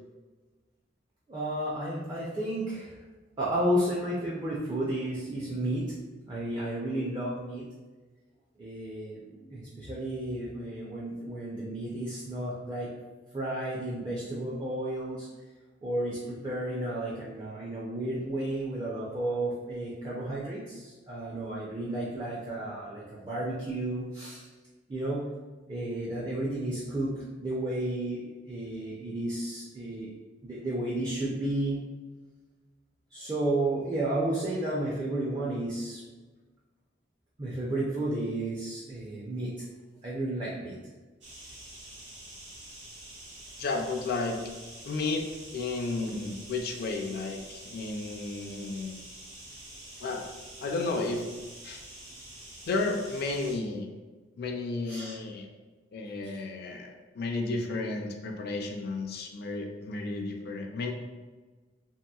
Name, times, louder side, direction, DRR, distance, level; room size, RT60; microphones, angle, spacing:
voice 1, 1.3-3.0 3.4-5.8 6.3-7.7 8.6-12.9 13.3-15.3 15.8-24.5 24.9-25.2 25.7-30.2 30.4-31.8 33.1-36.0 37.4-39.5 40.0-40.8 54.9-55.1 56.2-56.4, right 1 dB, 20° right, -6 dB, 0.4 m, -32 dB
sound 1, 41.2-53.6, right 1 dB, 80° right, 1.2 m, -47 dB
voice 2, 43.6-44.4 44.8-49.0 50.0-50.2 50.6-51.2 51.6-51.8 52.7-53.9 54.4-55.5 55.9-56.9 57.1-60.9, left 3 dB, 60° left, 3 dB, 0.3 m, -32 dB
2.9 x 2.8 x 2.3 m, 1.3 s
head